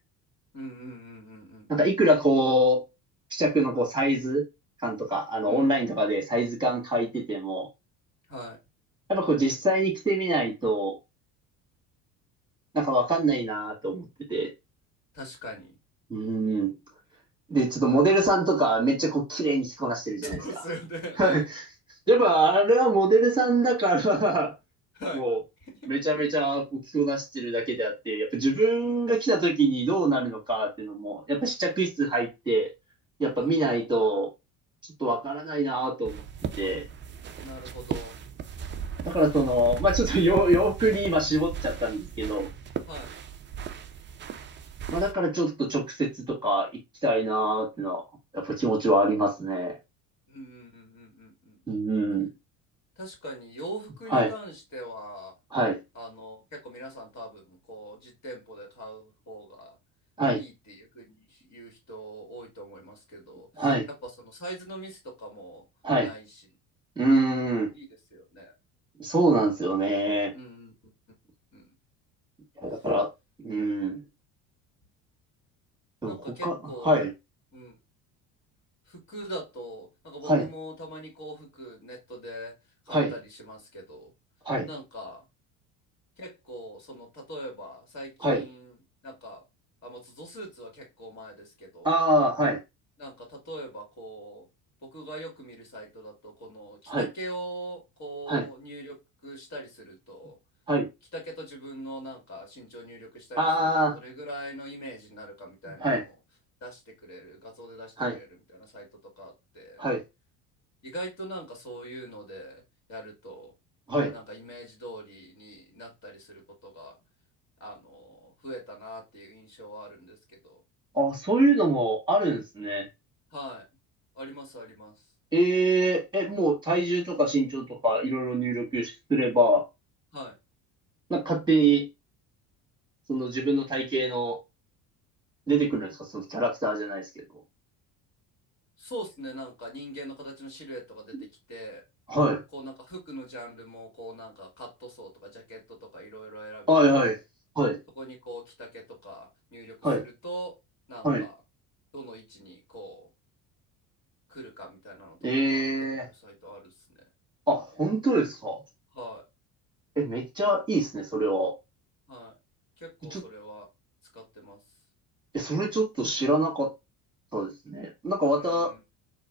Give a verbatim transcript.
うんうんうんうんうん。なんかいくらこう、試着のこうサイズ感とか、あの、オンラインとかでサイズ感書いてても、はい。やっぱこう実際に着てみないと、なんかわかんないなと思ってて。確かに。うん。で、ちょっとモデルさんとかめっちゃこう綺麗に着こなしてるじゃないですか。そうですよね。はい。やっぱあれはモデルさんだから、はい。もう、めちゃめちゃ着こなしてるだけであって、やっぱ自分が来た時にどうなるのかっていうのも、やっぱ試着室入って、やっぱ見ないと、ちょっとわからないなと思ってて。なるほど。だからその、まあちょっと洋服に今絞っちゃったんですけど、はい。まあだからちょっと直接とか行きたいなっていうのは、やっぱ気持ちはありますね。うんうんうんうんうん。うん。確かに洋服に関しては、はい。あの、結構皆さん多分、こう、実店舗で買う方がいいっていうふうに言う人多いと思いますけど、はい。やっぱそのサイズのミスとかもないし、はい、うーん。いいですよね。そうなんですよね。うんうんうんうん。だから、うん。なんか結構、はい。うん。服だと、なんか僕もたまにこう服ネットで買ったりしますけど、はい。なんか、結構その例えば最近、はい、なんかあの ズゾ スーツは結構前ですけど、ああ、はい、なんか例えばこう僕がよく見るサイトだとこの着丈をこう、はい、入力したりすると、はい、着丈と自分のなんか身長入力したりするとどれぐらいのイメージになるかみたいなのを出してくれる、画像で出してくれるみたいなサイトとかあって、はい、意外となんかそういうのでやると、はい、なんかイメージ通りになったりすることがあの増えたなっていう印象はあるんですけど。あ、そういうのもあるんですね。はい、ありますあります。えー、え、もう体重とか身長とかいろいろ入力すれば、はい。なんか勝手にその自分の体型の出てくるんですか、そのキャラクターじゃないですけど。そうですね、なんか人間の形のシルエットが出てきて、はい、こうなんか服のジャンルもこうなんかカットソーとかジャケットとかいろいろ選べて、はいはいはい、そこにこう着丈とか入力すると、はい、なんかどの位置にこう来るかみたいなのとか、えー、サイトあるっすね。あ、本当ですか。はい。え、めっちゃいいですね、それは。はい。結構それは使ってます。え、それちょっと知らなかったですね。なんかまた、うん、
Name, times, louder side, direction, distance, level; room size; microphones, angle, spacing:
voice 1, 0.5-1.9 5.5-5.6 8.3-8.6 15.1-15.8 20.2-21.5 24.9-25.2 28.8-29.1 33.3-33.6 37.4-38.2 42.9-43.1 50.3-51.6 53.0-55.3 55.9-59.8 60.3-63.7 64.0-65.6 66.0-66.4 67.7-67.8 68.1-68.5 70.3-70.7 71.5-71.7 76.0-77.1 77.5-77.8 78.9-82.5 82.9-84.1 84.7-85.2 86.2-88.7 89.0-89.4 89.8-92.0 93.0-94.5 94.8-99.0 99.2-100.4 101.1-106.1 106.6-109.9 110.8-112.6 112.9-113.5 114.1-117.0 117.6-120.6 123.3-123.6 124.1-125.0 130.1-130.3 138.8-141.1 141.5-141.8 142.5-147.1 148.0-150.5 150.9-151.3 151.9-153.1 154.3-155.9 156.1-156.7 158.9-159.2 162.1-162.3 162.8-163.7 164.1-164.6 168.4-168.8, right 1 dB, 35° left, 2.2 m, -42 dB
voice 2, 1.7-2.8 3.3-4.4 4.8-7.7 9.1-10.9 12.7-14.5 16.1-16.7 17.5-20.4 21.2-21.4 22.1-24.5 25.1-25.4 25.9-32.7 33.2-34.3 35.0-36.2 36.6-36.8 39.0-42.5 44.9-46.7 47.0-48.0 48.3-49.8 51.7-52.3 54.1-54.3 55.5-55.8 60.2-60.4 63.6-63.9 65.8-66.1 67.0-67.7 69.0-70.3 72.6-73.1 73.4-74.0 76.0-76.2 76.4-76.6 76.8-77.1 80.2-80.5 82.9-83.1 84.5-84.7 88.2-88.4 91.8-92.6 96.9-97.1 98.3-98.5 100.7-100.9 103.4-104.0 105.8-106.0 108.0-108.2 109.8-110.0 113.9-114.1 120.9-122.9 125.3-129.6 131.1-131.8 133.1-134.4 135.5-137.2 141.1-141.2 142.1-142.4 146.7-147.1 147.6-147.8 149.8-150.0 151.0-151.3 155.2-156.1 157.5-158.6 160.0-161.5 163.1-163.2 165.3-166.7 167.3-168.7, right 1 dB, 10° right, 1.9 m, -24 dB
sound 1, 36.1-45.1, right 7 dB, 25° right, 0.4 m, -36 dB
3.8 x 2.8 x 2.4 m
hypercardioid pair, 70°, 46 cm